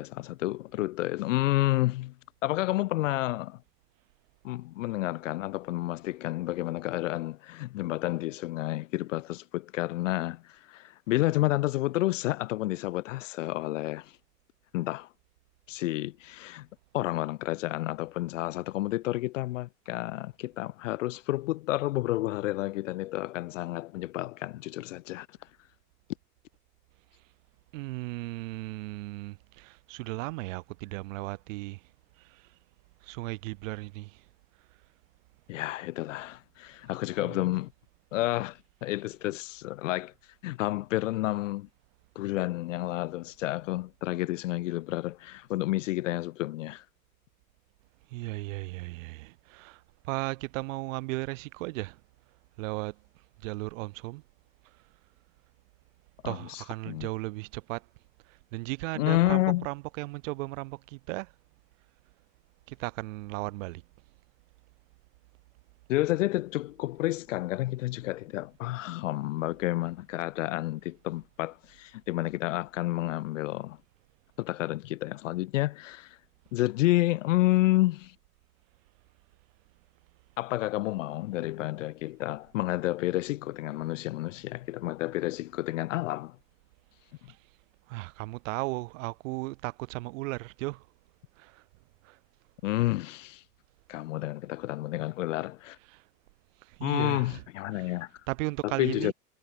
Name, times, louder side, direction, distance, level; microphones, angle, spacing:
voice 1, 0.0-2.1 2.4-3.6 4.4-14.1 14.7-15.1 15.7-16.7 16.9-25.3 35.5-37.7 38.1-40.1 40.4-41.7 42.2-46.8 56.2-57.1 59.0-59.7 65.9-73.8 74.4-76.2 76.5-78.1 80.4-86.4 92.6-93.4 93.9-95.8 96.8-98.1 98.6-99.1, left 17 dB, 50° left, 0.5 m, -30 dB
voice 2, 27.7-31.9 32.2-32.6 33.0-34.2 36.9-37.6 48.1-52.0 52.6-53.0 53.4-54.2 54.7-54.8 56.2-57.9 58.3-61.3 62.7-63.8 87.3-87.4 87.9-90.9 91.4-91.6 92.0-92.2 95.8-96.0 96.6-99.1, right 23 dB, 50° right, 1.5 m, -36 dB
figure-of-eight pair, 85°, 50 cm